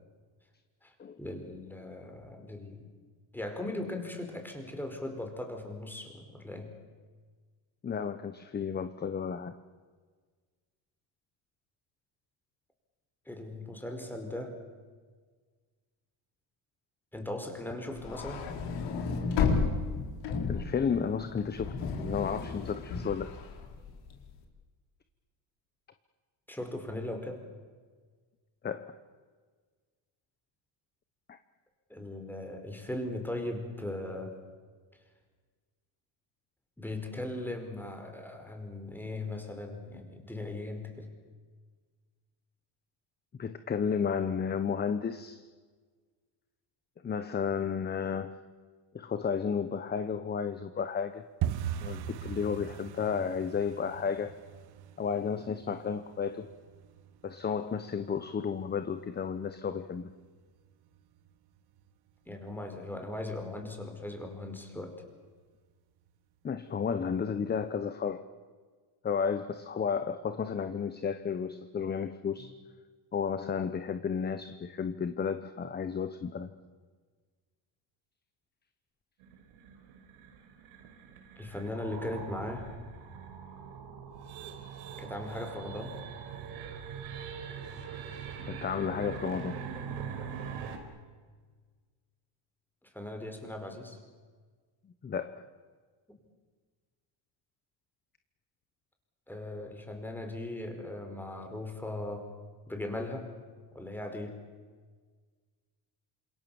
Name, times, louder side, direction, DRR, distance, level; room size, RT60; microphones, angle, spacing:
voice 1, 1.2-2.8 3.3-6.7 13.3-14.6 17.1-18.5 26.5-27.4 31.9-34.4 36.8-41.1 62.3-64.9 81.4-82.7 85.0-86.0 92.9-94.0 96.1-96.2 99.3-102.3 102.7-103.3 103.7-104.4, left 1 dB, 5° left, 4 dB, 4.9 m, -38 dB
voice 2, 7.8-9.5 20.5-23.3 28.6-28.9 31.3-31.4 43.4-45.5 47.0-48.4 48.9-51.2 51.8-54.4 55.0-56.5 57.2-60.1 66.4-68.2 69.0-72.6 73.1-76.5 88.5-89.6 95.0-95.4, left 6 dB, 20° left, 10 dB, 1.0 m, -32 dB
sound 1, 18.0-24.3, left 5 dB, 60° left, 4.8 m, -33 dB
sound 2, 51.4-62.1 62.4-63.1 63.3-63.6 63.9-64.3 64.6-64.7 65.2-65.7 66.1-66.2 66.7-66.8, right 11 dB, 50° right, 1.5 m, -41 dB
sound 3, 79.2-90.8, right 7 dB, 85° right, 5.1 m, -42 dB
28.0 x 27.0 x 7.2 m, 1.5 s
cardioid pair, 140°, 49 cm